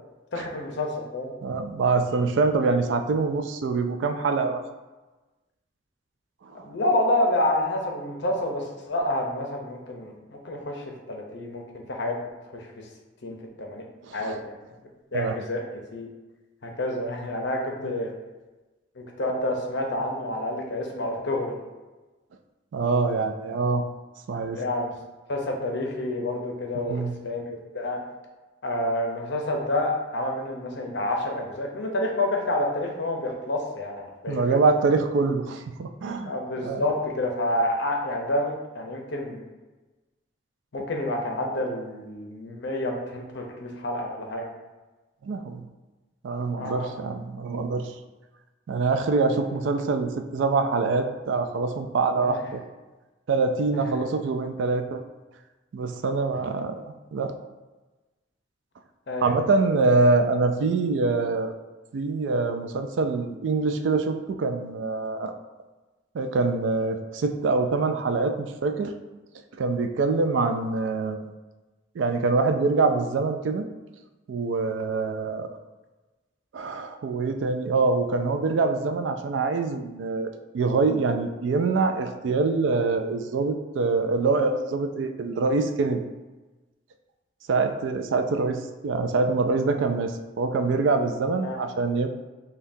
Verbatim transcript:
تاخد المسلسل ده بس مش فاهم. طب يعني ساعتين ونص وبيبقوا كام حلقة مثلا؟ لا والله بقى على حسب المسلسل، بس لا مثلا ممكن ممكن يخش في التلاتين، ممكن في حاجات تخش في الستين في التمانين عادي يعني بالذات كتير هكذا يعني. أنا كنت كنت أنت سمعت عنه على الأقل كاسم أرطغرل اه يعني اه اسمع الاسم. يعني مسلسل تاريخي برضه كده مم. وإسلامي وبتاع. آه، المسلسل ده عمل منه مثلا يبقى عشر أجزاء منه تاريخ، هو بيحكي على التاريخ اللي هو ما بيخلصش يعني هو حرفيا. جاب على التاريخ كله. آه، بالظبط كده. ف يعني ده يعني يمكن ممكن يبقى كان عدى ال مية ميتين تلتمية حلقة ولا حاجة. لا انا ما اقدرش يعني، انا ما اقدرش. انا اخري اشوف مسلسل ست سبع حلقات اخلصهم في قعدة واحدة، تلاتين اخلصه في يومين ثلاثة. بس انا ما لا. عامة آه، آه، انا في آه، في آه، مسلسل انجلش كده شفته، كان آه، كان آه، ست او ثمان حلقات مش فاكر. كان بيتكلم عن آه، يعني كان واحد بيرجع بالزمن كده و... وايه تاني اه وكان هو بيرجع بالزمن عشان عايز آه، يغير يعني يمنع اغتيال آه، الضابط آه، اللي هو الضابط ايه الرئيس كينيدي. ساعة ساعة الرئيس يعني ساعة ما الرئيس ده كان ماسك، فهو كان بيرجع بالزمن آه. عشان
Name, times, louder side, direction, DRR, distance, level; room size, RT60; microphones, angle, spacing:
voice 1, 0.3-1.3 6.6-12.2 12.5-12.7 13.2-13.8 14.1-14.6 15.1-15.6 15.9-16.1 16.6-18.1 18.9-21.5 24.5-24.9 25.3-28.0 28.6-34.6 36.3-39.4 40.7-44.5 46.5-46.9 52.2-52.4 59.1-59.3 91.4-91.6, left 1 dB, 65° left, 1 dB, 0.7 m, -28 dB
voice 2, 1.4-4.6 6.4-6.7 14.1-14.4 15.1-15.4 17.8-17.9 22.7-23.9 24.3-24.6 26.9-27.1 34.3-36.3 36.6-36.8 45.2-45.6 46.2-47.9 48.7-52.6 53.3-55.0 55.7-56.8 57.1-57.3 59.2-61.5 61.9-65.3 66.1-68.9 69.5-71.3 72.0-73.7 74.3-75.5 76.5-80.3 80.5-86.0 87.5-92.1, right 3 dB, 70° right, 7 dB, 0.3 m, -25 dB
5.6 x 2.3 x 2.6 m, 1.2 s
head